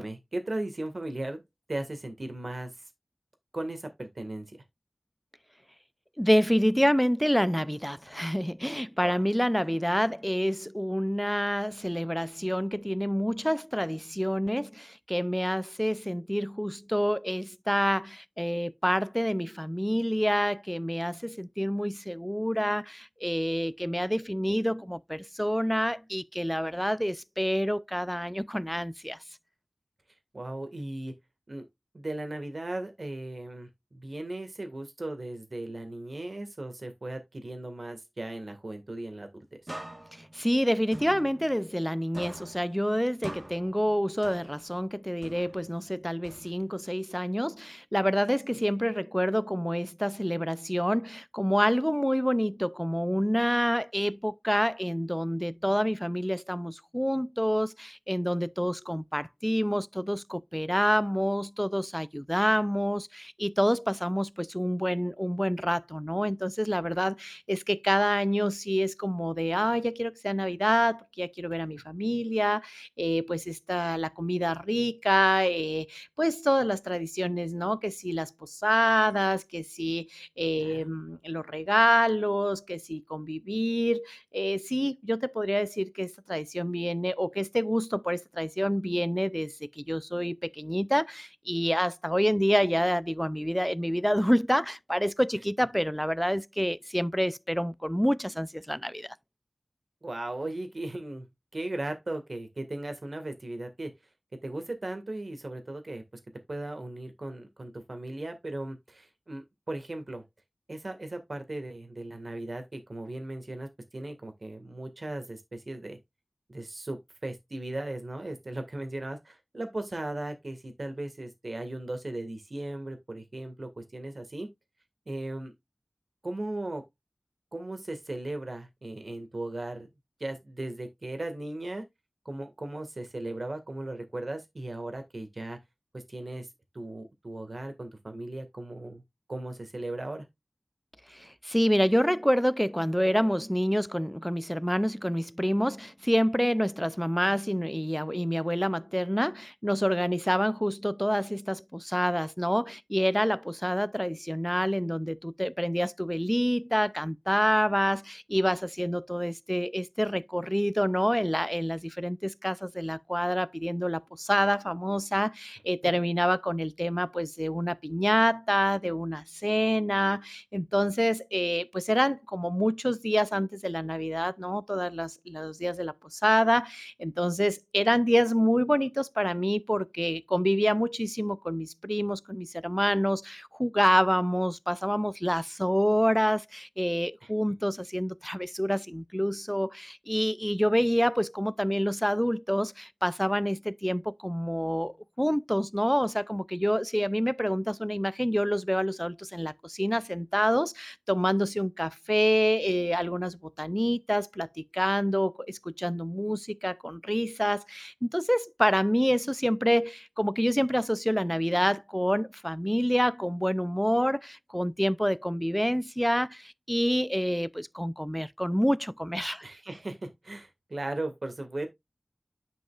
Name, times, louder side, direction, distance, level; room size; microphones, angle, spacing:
voice 1, 0.0-1.4 1.7-2.7 3.5-4.5 9.0-9.2 30.3-31.1 31.5-31.6 31.9-39.5 80.6-80.9 100.0-101.2 101.5-103.9 104.4-106.0 106.5-110.2 110.7-116.0 116.5-124.5 125.1-125.5 126.2-126.8 127.5-129.9 130.2-131.8 132.2-135.6 135.9-136.5 136.7-139.0 139.3-140.2 219.4-221.7, right 2 dB, 75° right, 1.7 m, -37 dB
voice 2, 6.2-29.2 40.3-99.1 141.1-204.5 204.7-219.4, equal, 5° left, 0.4 m, -27 dB
sound 1, 39.7-41.9 42.1-44.8 45.2-46.9, right 1 dB, 40° right, 1.3 m, -44 dB
9.9 x 5.4 x 2.4 m
wide cardioid pair, 45°, 0 cm